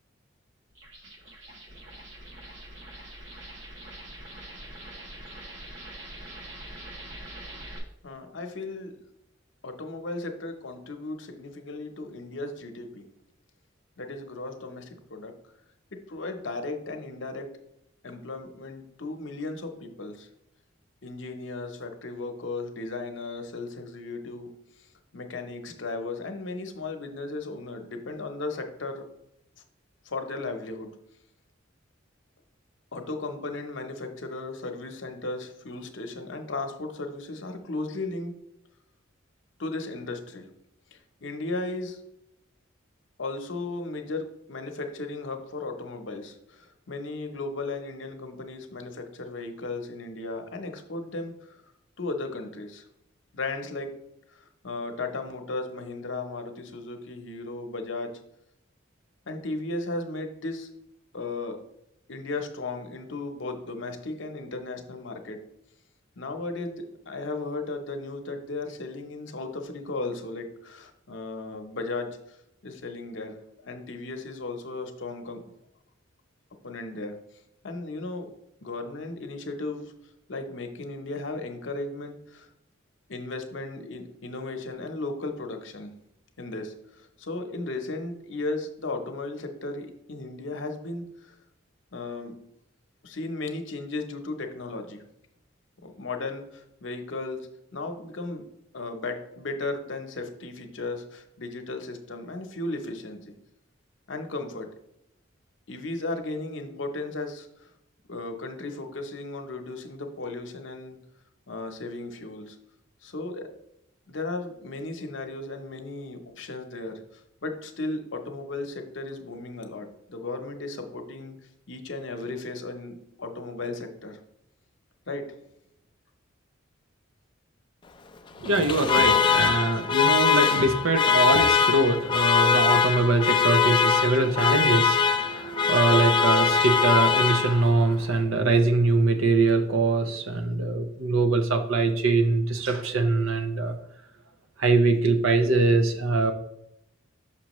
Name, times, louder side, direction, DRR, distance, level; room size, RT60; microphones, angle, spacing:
sound 1, 0.7-7.8, right 1 dB, 65° right, 1.4 m, -43 dB
voice 1, 8.0-8.9 9.6-13.1 14.0-15.3 15.9-17.5 18.0-20.3 21.0-24.5 25.1-29.0 30.0-30.9 32.9-38.3 39.6-40.5 40.9-42.0 43.2-51.6 52.0-52.9 53.3-53.9 54.3-58.1 59.3-60.7 61.1-61.6 62.1-65.4 66.2-72.1 72.6-75.4 76.6-77.2 77.6-78.3 78.6-79.9 80.3-82.5 83.1-85.9 86.4-91.4 91.9-92.3 93.0-95.0 95.8-97.4 97.7-98.4 98.7-103.3 104.1-104.7 105.7-107.7 108.1-111.0 111.5-112.6 113.0-113.5 114.1-121.4 121.7-124.2 125.1-125.2, left 2 dB, 65° left, 5 dB, 0.8 m, -35 dB
voice 2, 128.4-143.7 144.6-146.3, right 3 dB, 90° right, 6 dB, 0.7 m, -23 dB
Alarm, 128.5-137.9, left 6 dB, 25° left, 0.3 m, -22 dB
6.1 x 5.8 x 3.1 m, 0.81 s
head